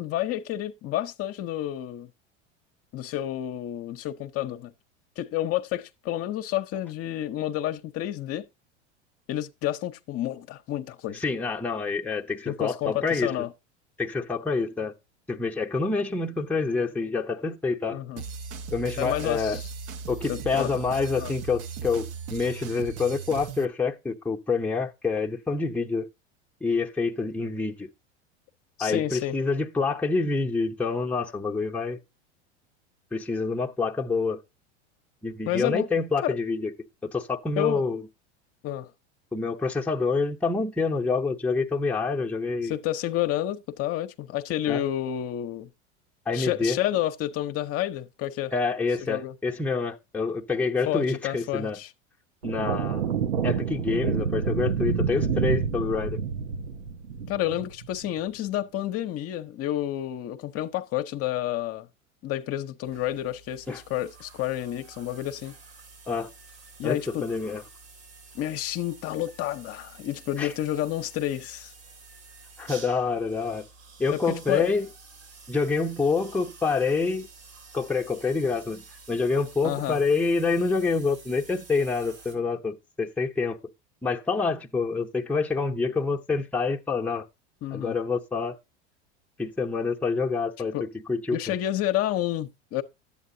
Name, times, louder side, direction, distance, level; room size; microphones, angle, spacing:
voice 1, 0.0-2.1 2.9-4.7 5.2-8.5 9.3-11.2 12.5-13.5 17.9-18.2 19.0-19.7 20.3-20.7 21.2-21.3 28.8-29.3 35.5-35.9 36.2-36.3 37.6-37.8 38.6-38.9 42.6-45.7 46.3-48.5 49.1-49.3 50.9-51.9 57.3-61.9 62.2-65.5 66.8-67.2 68.3-71.7 74.1-74.7 79.6-80.0 87.6-88.0 90.7-90.9 91.3-92.8, left 13 dB, 45° left, 0.7 m, -30 dB
voice 2, 11.1-13.4 14.0-14.9 15.3-18.0 18.7-19.6 20.1-26.1 26.6-27.9 28.8-32.0 33.1-34.4 35.2-36.7 37.0-38.0 39.3-42.8 44.7-44.8 46.3-46.8 48.5-51.8 52.4-53.1 53.4-56.2 63.7-63.8 66.1-66.3 66.8-67.6 70.4-70.5 72.6-73.6 74.0-74.9 75.5-77.3 77.7-83.6 84.0-87.3 87.7-88.6 89.4-91.6, left 4 dB, 5° left, 0.8 m, -27 dB
sound 1, 18.2-23.7, right 5 dB, 50° right, 0.7 m, -37 dB
sound 2, 52.4-58.1, right 6 dB, 90° right, 0.8 m, -28 dB
sound 3, 62.8-82.4, right 4 dB, 70° right, 3.6 m, -50 dB
11.0 x 8.3 x 2.7 m
hypercardioid pair, 95°, 34 cm